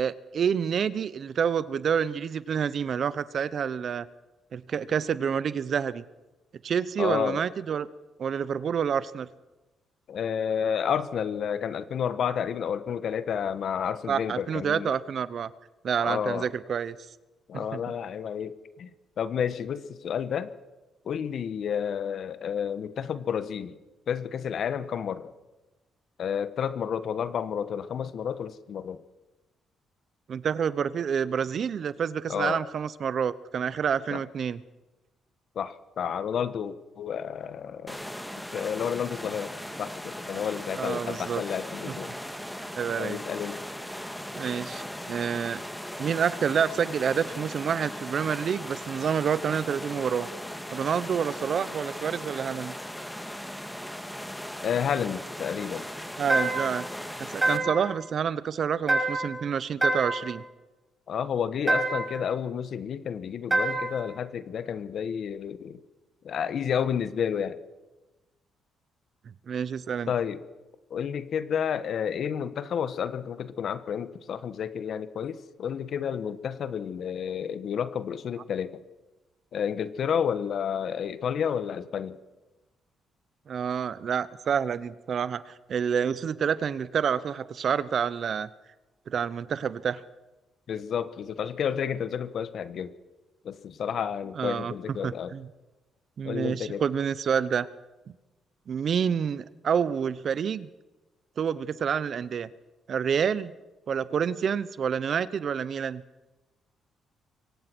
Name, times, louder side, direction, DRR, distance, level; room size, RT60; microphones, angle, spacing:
voice 1, 0.0-4.1 4.5-6.0 6.6-7.9 8.2-9.3 14.1-15.5 15.8-17.0 17.5-17.8 30.3-34.6 40.7-41.4 42.8-43.2 44.4-45.7 46.0-50.3 50.7-52.7 56.2-56.9 57.2-60.4 69.3-70.1 83.5-88.5 89.1-90.0 94.3-94.7 95.0-95.5 96.2-97.7 98.7-100.7 101.4-102.5 102.9-103.5 103.9-106.0, right 7 dB, 55° right, 17 dB, 0.9 m, -28 dB
voice 2, 7.0-7.4 10.1-14.9 16.0-16.5 17.5-18.9 19.2-20.5 21.0-23.7 24.1-25.3 26.2-29.0 32.3-32.6 34.1-34.2 35.5-38.0 38.5-39.5 39.8-42.1 43.0-43.6 54.6-55.9 57.6-57.7 61.1-65.8 66.2-67.6 70.1-70.4 70.9-78.8 79.5-82.2 90.7-92.9 93.4-95.3 96.2-96.8, left 8 dB, 60° left, 14 dB, 1.3 m, -30 dB
sound 1, 37.9-57.6, equal, 5° left, 2.2 m, -38 dB
sound 2, 56.3-56.8 57.4-58.0 58.9-59.4 59.8-60.4 61.7-62.2 63.5-64.0, right 2 dB, 20° right, 7.2 m, -26 dB
23.5 x 18.0 x 6.2 m, 1.1 s
cardioid pair, 90°, 0 cm